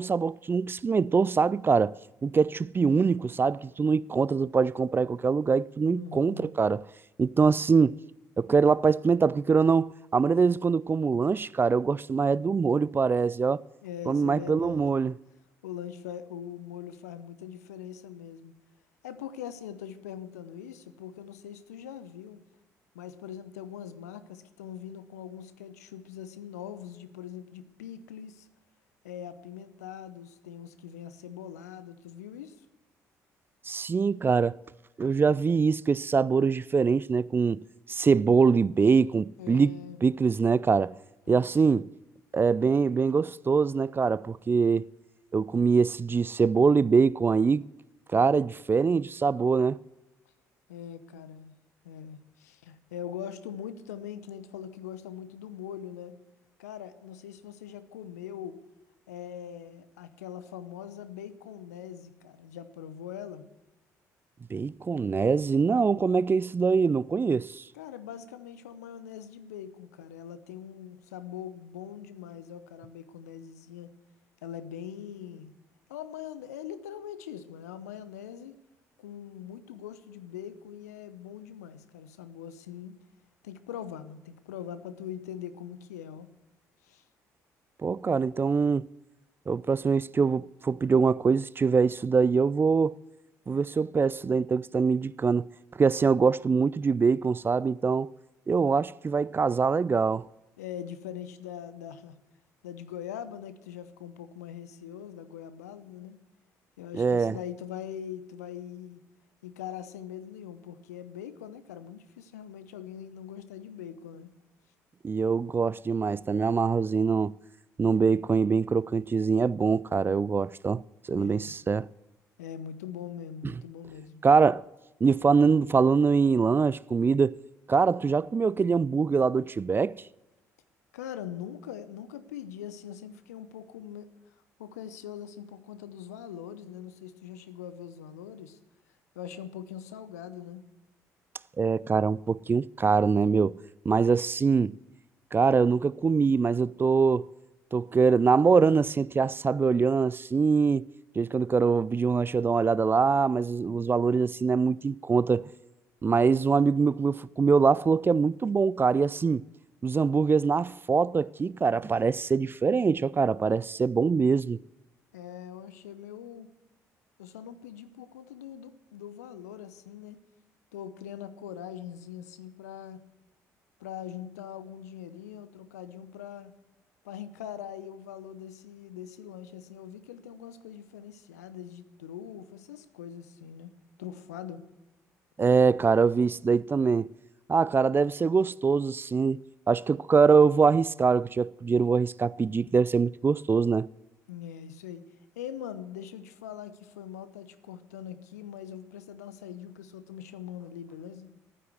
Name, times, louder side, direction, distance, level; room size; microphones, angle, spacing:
voice 1, 0.0-1.9 2.2-6.8 7.2-8.0 8.4-13.6 14.1-15.2 33.7-34.6 35.0-37.6 37.9-39.7 40.0-40.9 41.3-41.8 42.3-44.8 45.3-47.6 48.1-49.8 64.5-67.6 87.8-88.8 89.5-93.0 93.5-95.5 95.8-98.1 98.5-100.3 106.9-107.3 115.0-117.3 117.8-120.8 121.1-121.9 124.2-124.6 125.0-127.4 127.7-129.9 141.6-143.6 143.9-144.8 145.3-147.3 147.7-150.8 151.2-155.5 156.0-159.4 159.8-164.6 185.4-187.1 187.5-189.4 189.7-193.9, right 5 dB, 25° right, 0.3 m, -24 dB
voice 2, 5.9-6.5 13.8-14.9 15.6-18.5 19.0-22.4 22.9-28.5 29.0-32.6 39.4-40.0 41.3-41.5 50.7-51.6 51.8-56.2 56.6-58.6 59.1-63.5 67.7-73.9 74.4-75.5 75.9-78.5 79.0-83.0 83.4-86.3 86.8-87.0 100.6-102.2 102.6-106.2 106.8-109.0 109.4-114.3 121.1-121.6 122.4-124.2 130.9-134.1 134.6-138.6 139.1-140.7 165.1-166.5 167.2-170.2 170.7-173.0 173.8-176.5 177.0-183.7 184.0-184.6 194.3-195.0 195.4-201.3, left 9 dB, 80° left, 0.7 m, -42 dB
11.0 x 9.5 x 7.7 m
figure-of-eight pair, 50°, 8 cm